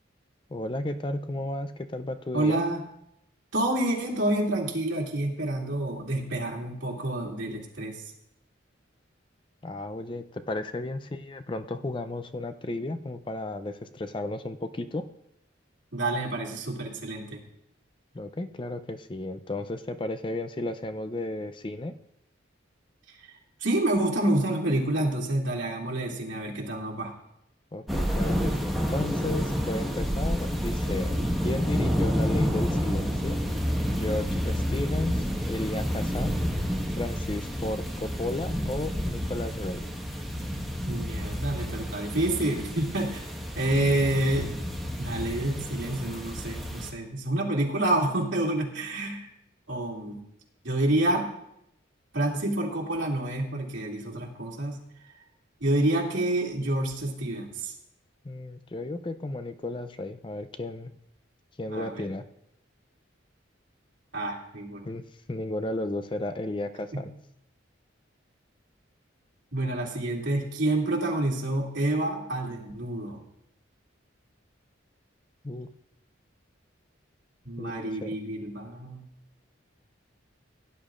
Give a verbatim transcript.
Hola, ¿qué tal? ¿Cómo vas? ¿Qué tal va tu día? Hola, todo bien, todo bien tranquilo, aquí esperando despejarme un poco del estrés. Ah, oye, ¿te parece bien si de pronto jugamos una trivia como para desestresarnos un poquito? Dale, me parece súper excelente. Ok, claro que sí. Entonces, ¿te parece bien si lo hacemos de cine? Sí, me gusta, me gustan las películas, entonces dale, hagámosle de cine a ver qué tal nos va. Ok, perfecto. Entonces, voy a empezar. Dice, ¿quién dirigió La Ley del Silencio? ¿George Stevens, Elia Kazan, Francis Ford Coppola o Nicolas Ray? Mierda, esta está difícil. Eh, la ley del silencio, no sé, no sé. ¿Es una película o de una? O, yo diría, Francis Ford Coppola no es porque él hizo otras cosas. Yo diría que George Stevens. Mm, yo digo que como Nicolas Ray. A ver quién, quién le A atina. ver. Ah, ninguno. Mm, Ninguno de los dos era Elia Kazan. Bueno, la siguiente es ¿quién protagonizó Eva al desnudo? Uh, uy, no sé. Mariby Bilbao.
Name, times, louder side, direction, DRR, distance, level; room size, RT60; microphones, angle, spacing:
voice 1, 0.5-2.6 9.6-15.0 18.1-21.9 27.7-31.2 31.4-33.4 33.9-36.4 36.9-39.8 58.2-60.9 61.6-62.2 64.8-65.0 65.3-67.1 75.4-75.7 77.6-78.1, left 2 dB, 25° left, 9 dB, 0.4 m, -33 dB
voice 2, 2.3-2.8 3.5-8.0 15.9-17.4 23.1-23.3 23.6-27.1 40.8-43.3 43.6-44.5 45.0-49.3 49.7-50.2 50.6-51.3 52.1-54.8 55.6-57.7 61.7-62.1 64.1-64.9 66.9-67.0 69.5-73.2 77.4-79.1, right 1 dB, 80° right, -2 dB, 2.4 m, -28 dB
sound 1, 27.9-46.9, equal, ahead, 1.3 m, -29 dB
17.0 x 10.0 x 2.5 m, 0.80 s
head